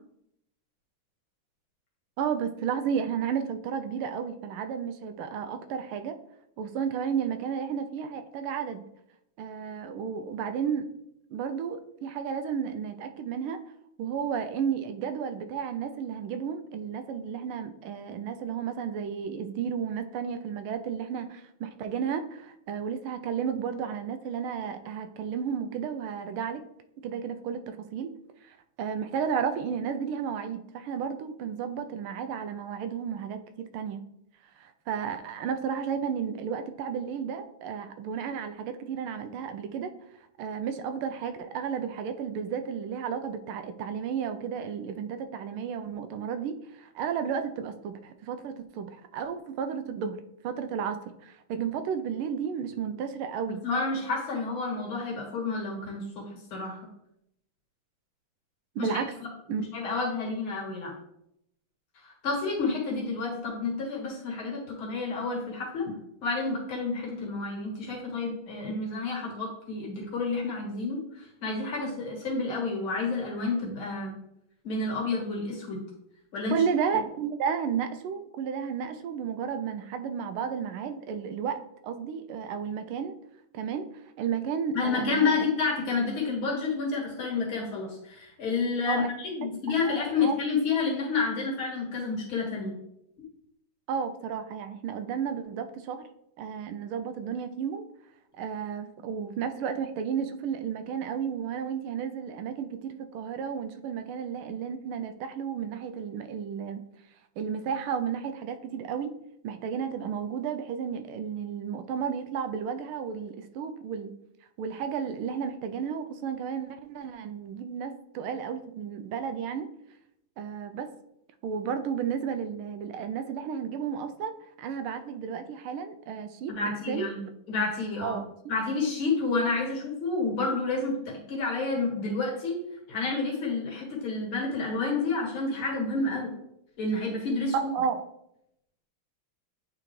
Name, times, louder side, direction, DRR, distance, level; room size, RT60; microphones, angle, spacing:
voice 1, 2.2-6.2 6.6-8.8 9.4-10.9 11.3-13.6 14.0-26.6 27.0-28.1 28.4-34.0 34.6-39.9 40.4-53.6 58.7-59.1 59.5-59.6 76.5-83.1 83.5-83.9 84.2-85.4 88.9-89.1 89.8-90.3 93.9-96.1 96.4-97.8 98.4-106.8 107.4-109.1 109.4-114.1 114.6-119.7 120.4-120.9 121.4-127.1 128.0-128.2 137.5-138.0, right 7 dB, 80° right, 8 dB, 1.4 m, -33 dB
voice 2, 53.6-56.8 58.8-60.9 62.0-74.2 74.6-75.8 76.3-76.6 84.7-92.7 126.5-128.2 128.5-132.6 132.9-136.3 136.8-137.5, left 3 dB, 75° left, -2 dB, 2.5 m, -30 dB
9.1 x 3.9 x 3.1 m, 0.79 s
omnidirectional pair, 2.3 m